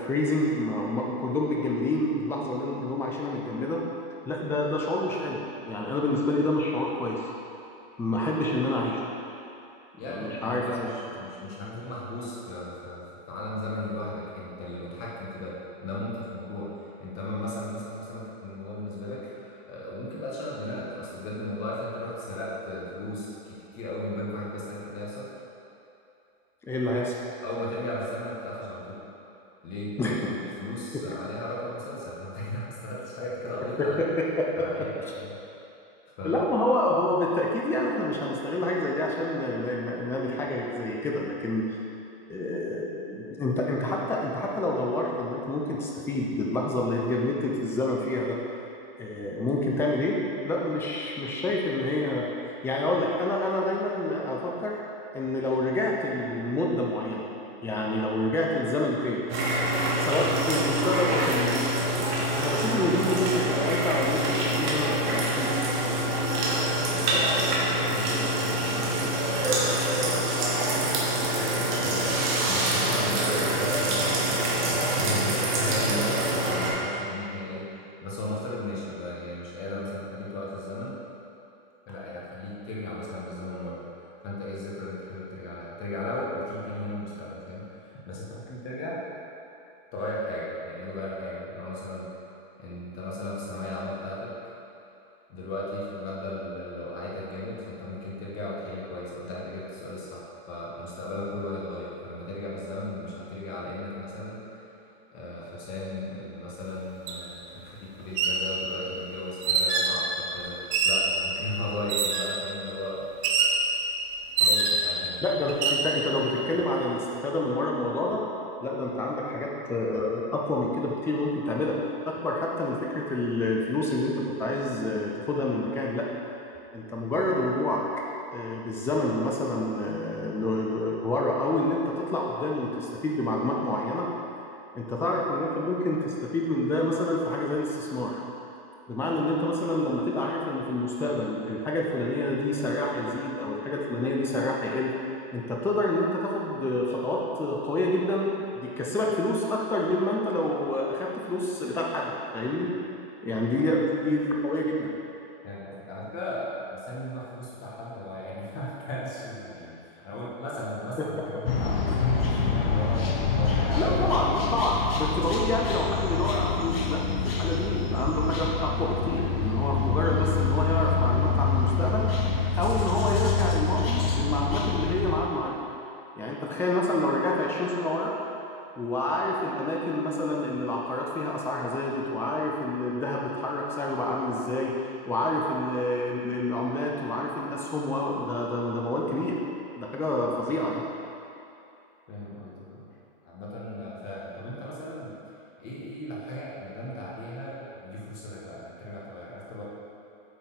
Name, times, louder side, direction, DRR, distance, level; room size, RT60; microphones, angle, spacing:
voice 1, 0.0-3.8 4.3-7.2 8.0-9.0 10.0-10.9 11.6-11.7 26.6-27.1 30.0-30.2 34.0-34.1 36.2-41.8 42.3-48.4 49.0-54.9 55.1-57.3 57.6-59.3 60.0-61.6 62.3-65.6 115.2-118.2 118.6-121.8 122.0-126.1 126.7-127.8 128.3-134.1 134.7-138.2 138.9-145.0 145.3-152.8 153.2-154.9 163.7-172.1 172.6-175.6 176.2-178.1 178.8-189.4 189.8-190.8, left 1 dB, 10° left, -2 dB, 0.5 m, -28 dB
voice 2, 10.0-13.0 13.3-15.5 15.8-25.3 27.4-29.0 29.6-34.0 34.6-35.4 36.2-36.4 66.9-69.8 71.4-81.0 81.9-89.0 89.9-92.1 92.6-94.3 95.3-104.8 105.1-113.0 114.4-115.2 155.4-164.2 192.1-192.9 193.2-195.1 195.6-199.6, left 1 dB, 30° left, -5 dB, 1.5 m, -36 dB
sound 1, 59.3-76.7, right 1 dB, 50° right, 1.5 m, -26 dB
sound 2, 107.1-107.2 108.0-108.4 109.4-110.0 110.7-111.1 111.9-112.3 113.2-113.6 114.4-114.9 115.5-115.9, right 4 dB, 30° right, 0.6 m, -24 dB
sound 3, 161.5-175.2, left 5 dB, 75° left, 0.9 m, -26 dB
8.1 x 3.8 x 4.2 m, 2.8 s
hypercardioid pair, 135°, 29 cm